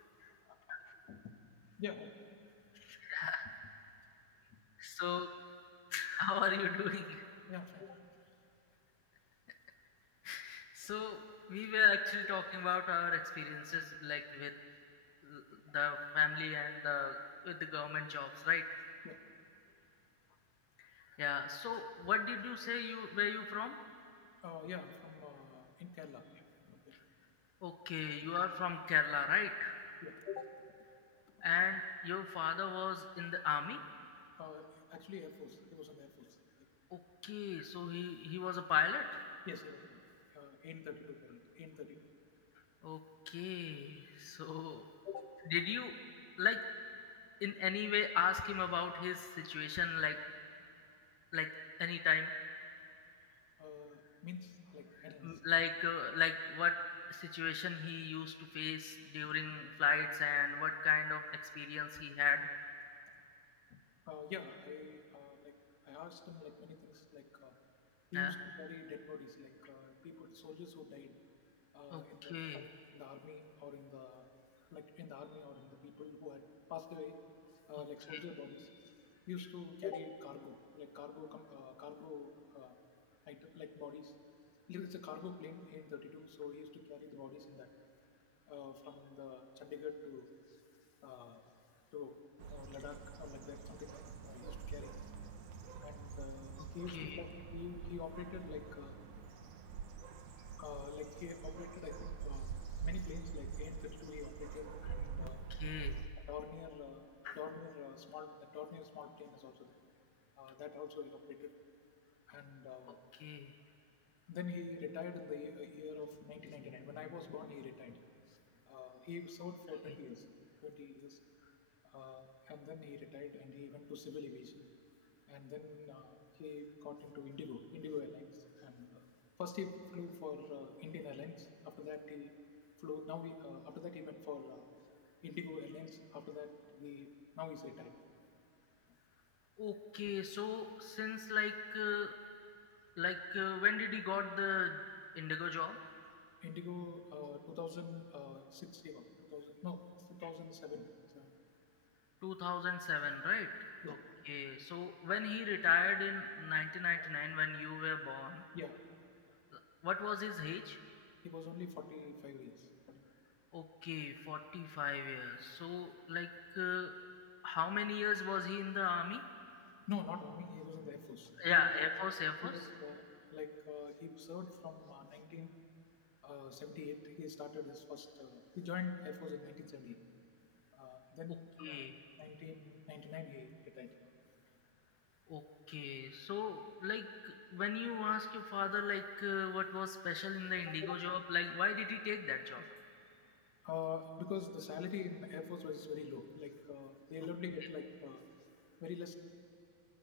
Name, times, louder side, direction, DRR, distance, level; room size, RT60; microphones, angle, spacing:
voice 1, 0.5-1.4 1.8-2.1 4.5-4.6 7.5-8.0 11.6-11.7 19.0-19.2 24.4-26.3 26.7-27.0 28.1-28.2 30.0-30.5 34.4-36.4 39.5-40.0 40.3-42.0 45.1-45.3 53.6-55.4 63.7-63.8 64.1-65.6 65.8-67.5 68.1-71.1 71.7-74.3 74.7-77.2 77.7-78.9 79.3-82.8 83.3-84.1 84.7-87.7 88.5-90.3 91.0-91.5 91.9-95.0 95.8-99.0 100.6-102.5 102.8-105.4 106.3-109.8 110.4-111.5 112.3-113.0 114.3-118.0 118.7-120.3 120.6-121.2 121.8-124.7 125.3-129.0 129.4-132.3 132.8-134.7 135.2-138.0 146.4-150.9 151.2-151.3 153.8-154.0 157.0-157.1 158.5-158.8 161.2-163.0 169.9-171.7 172.4-173.0 173.3-175.5 176.2-180.0 180.7-181.9 182.2-183.9 190.9-191.0 193.6-198.2 198.8-199.2, left 7 dB, 60° left, 7 dB, 2.3 m, -47 dB
voice 2, 2.8-3.5 4.8-5.3 5.9-7.2 10.2-11.2 11.5-14.5 15.2-17.2 17.4-18.9 20.8-20.9 21.2-23.8 27.6-29.8 31.4-33.8 36.9-39.2 42.8-43.0 43.3-44.9 45.5-45.9 46.4-46.6 47.4-50.2 51.3-51.5 51.8-52.3 55.0-56.8 57.1-62.4 68.1-68.4 71.9-72.6 78.1-78.2 96.9-97.2 105.2-106.0 107.3-107.4 113.2-113.5 139.6-142.1 143.0-144.8 145.2-145.8 152.2-153.5 153.9-154.0 154.3-158.4 159.8-160.8 163.5-166.9 167.4-169.2 171.4-172.5 181.6-181.9 185.3-185.4 185.7-192.6, left 8 dB, 80° left, 7 dB, 2.4 m, -37 dB
sound 1, 92.4-106.1, right 6 dB, 75° right, 2.6 m, -46 dB
27.5 x 18.0 x 9.0 m, 2.5 s
omnidirectional pair, 3.7 m